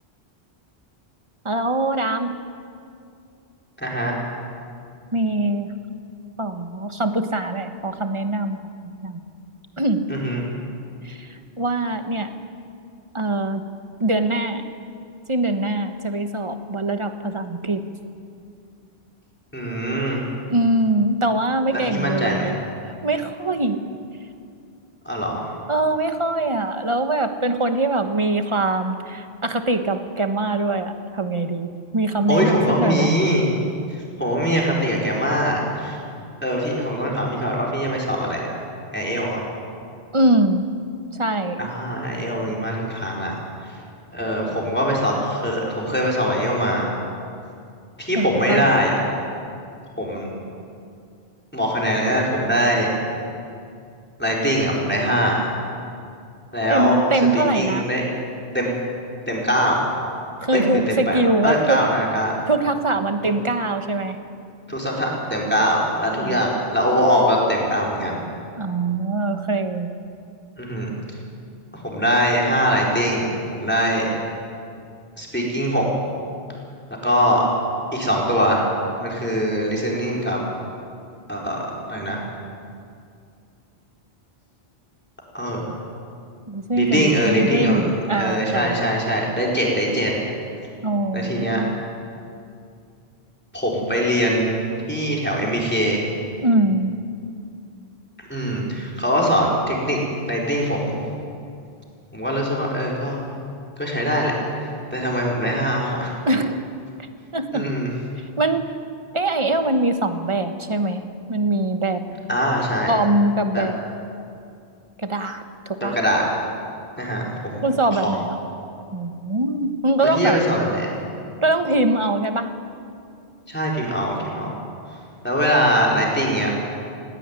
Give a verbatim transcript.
เออโอ้ดอ่าฮะำมีขอคำปรึกษาหน่อยขอคำแนะนำขอคำแนะนำ อือฮึ ว่าเนี่ยเออเดือนหน้าสิ้นเดือนหน้าจะไปสอบวัดระดับภาษาอังกฤษอืมอืมแต่ว่าไม่แล้วพี่เก่งเลยมั่นใจไหมไม่ค่อยอ๋อเหรอเออไม่ค่อยอ่ะแล้วแบบเป็นคนที่แบบมีความอคติกับแกมมาด้วยอ่ะทำไงดีมีคำแนะโอ้ยนำสักหน่อยไหมผมก็มีผมก็มีอคติกับแกมมาเออพี่ผมต้องถามพี่ก่อนว่าพี่จะไปสอบอะไรอะไอเอลเหรออืมใช่อ่าไอเอลนี่มาถึงทางละเออผมก็ไปสอบเคยผมเคยไปสอบไอเอลมาที่เป็นไงบ้างผมไม่ได้อะผมบอกคะแนนแล้วผมได้ writing อะผมได้ห้าแล้ว เต็มเต็มเท่าไหร่ speaking นะ ได้เต็มเต็มเก้าคือเอ้ยหรือเต็มทุกสกิแปดวะเออลทุกเก้านะเก้า ทุกทักษะมันเต็มเก้าใช่ไหมทุกสัปดาห์เต็มเก้าแล้วทุกอย่างแล้วโอเวอร์ออก็เต็มเก้าเหมือนกันอ๋อโอเคอือหือผมได้ห้า writing ผมได้ speaking หกแล้วก็อีกสองตัวมันคือ listening กับเอ่ออะไรนะเออ listening กับ reading เออ reading reading อ่าเออใช่ใช่ใช่ใช่ได้เจ็ดได้เจ็ดอ๋แล้วทีเนี้ยอผมไปเรียนที่แถว เอ็ม บี เค อืมอืมเขาก็สอนเทคนิค writing ผม ผมก็รู้สึกว่าเออก็ก็ใช้ได้แหละแต่ทำไมผมได้ห้าวะอืมมันเอไอเอลมันมีสองแบบใช่ไหมมันมีแบบอ่าใช่คอมกับแบบแบบกระดาษถูกปะแบบกระดาษนะฮะผมคุณสอบแบบไหนอ่ะคอมอืมมันก็ต้องแบบแล้วพี่จะไปสอนแบบไหนก็ต้องพิมพ์เอาใช่ปะใช่พิมพ์เอาพิมพ์เอาแล้วเวลา writing เนี่ย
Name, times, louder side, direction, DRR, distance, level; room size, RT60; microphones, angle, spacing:
voice 1, 1.4-2.4 5.1-5.7 6.4-9.2 9.8-10.1 11.0-12.3 13.1-13.6 14.0-14.6 15.3-17.8 20.5-22.6 22.8-23.8 25.7-33.1 40.1-40.6 41.1-41.7 48.1-48.7 56.7-57.9 60.4-61.8 62.5-64.2 66.1-66.4 68.6-69.9 86.5-88.8 90.8-91.8 96.4-97.0 106.3-106.6 107.3-107.7 108.2-108.7 109.1-112.0 112.9-113.8 115.0-116.0 117.6-118.3 118.9-120.4 121.4-122.5, right 2 dB, 30° right, 7 dB, 1.2 m, -22 dB
voice 2, 3.8-4.2 10.1-10.4 19.5-20.2 21.7-22.5 25.0-25.5 32.3-33.5 34.2-36.0 36.4-38.6 38.9-39.5 41.6-43.3 44.1-46.9 48.0-49.0 50.0-50.3 51.5-53.0 54.2-55.5 56.5-57.0 57.3-58.0 58.5-58.7 59.3-59.8 60.5-62.4 64.7-68.2 70.6-70.9 71.7-74.1 75.2-75.9 77.0-77.5 77.9-78.7 79.0-80.4 81.3-82.2 85.3-85.7 86.8-87.9 88.1-90.1 91.1-91.6 93.5-94.6 94.9-96.1 98.3-100.0 100.3-101.0 102.1-103.2 103.8-106.1 107.5-107.9 112.3-112.9 113.5-113.7 115.8-116.2 117.0-117.7 117.9-118.2 120.1-120.9 123.5-124.5 125.2-126.5, equal, 10° left, -3 dB, 4.5 m, -22 dB
18.0 x 16.5 x 9.7 m, 2.4 s
omnidirectional pair, 1.0 m